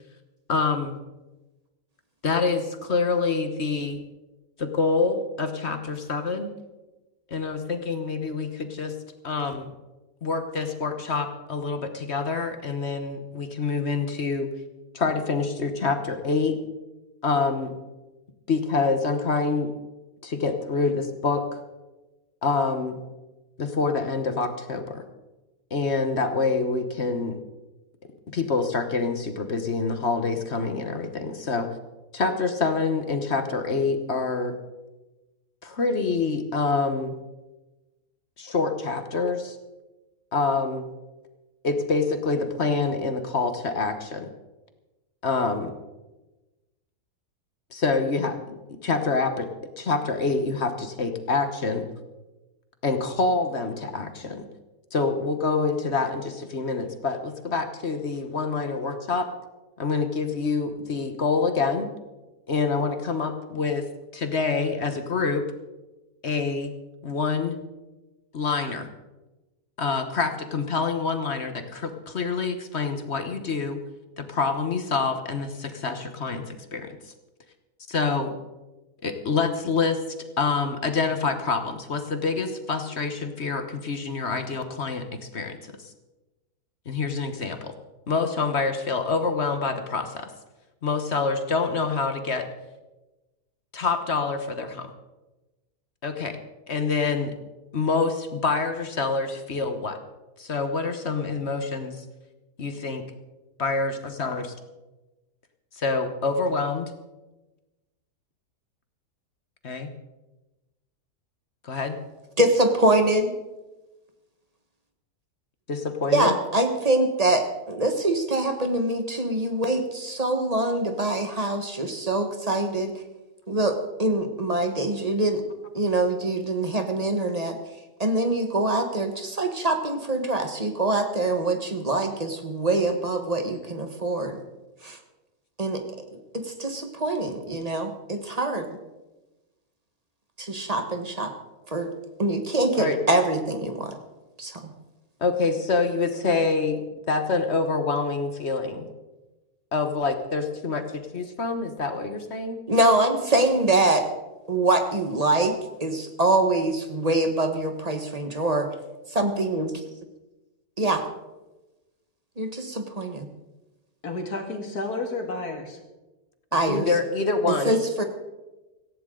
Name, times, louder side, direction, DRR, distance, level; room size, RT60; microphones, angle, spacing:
voice 1, 0.5-1.0 2.2-4.0 4.6-6.5 7.3-8.9 9.2-9.7 10.2-14.5 14.9-16.6 17.2-17.7 18.5-19.7 20.2-21.4 22.4-23.0 23.6-25.0 25.7-27.4 28.3-31.7 32.1-34.5 35.6-37.1 38.4-39.6 40.3-40.9 41.6-44.3 45.2-45.7 47.7-49.5 49.8-51.9 52.8-54.4 54.9-59.3 59.8-61.9 62.5-63.9 64.1-65.4 66.2-66.7 67.0-67.6 68.3-68.9 69.8-73.8 74.2-77.0 77.9-78.3 79.0-80.0 80.4-85.6 86.9-87.7 88.1-90.3 90.8-92.5 93.7-94.9 96.0-96.4 96.7-97.3 97.7-100.0 100.4-102.0 102.6-103.0 103.6-104.5 105.8-106.9 109.6-109.9 111.6-112.0 115.7-116.3 142.7-143.0 145.2-146.8 147.1-148.9 149.7-152.6 166.7-167.7, left 4 dB, 45° left, 7 dB, 1.3 m, -26 dB
voice 2, 112.4-113.3 116.1-123.0 123.5-125.4 125.7-127.6 128.0-134.4 134.8-135.0 135.6-136.1 136.3-138.8 140.4-141.3 141.7-141.9 142.2-144.0 144.4-144.7 152.7-154.0 154.5-158.7 159.1-159.7 160.8-161.0 162.4-163.3 166.5-166.9 167.6-168.0, right 2 dB, 25° right, 5 dB, 1.3 m, -24 dB
voice 3, 164.0-165.8, left 2 dB, 70° left, 3 dB, 2.6 m, -31 dB
17.5 x 15.5 x 3.8 m, 1.1 s
omnidirectional pair, 1.7 m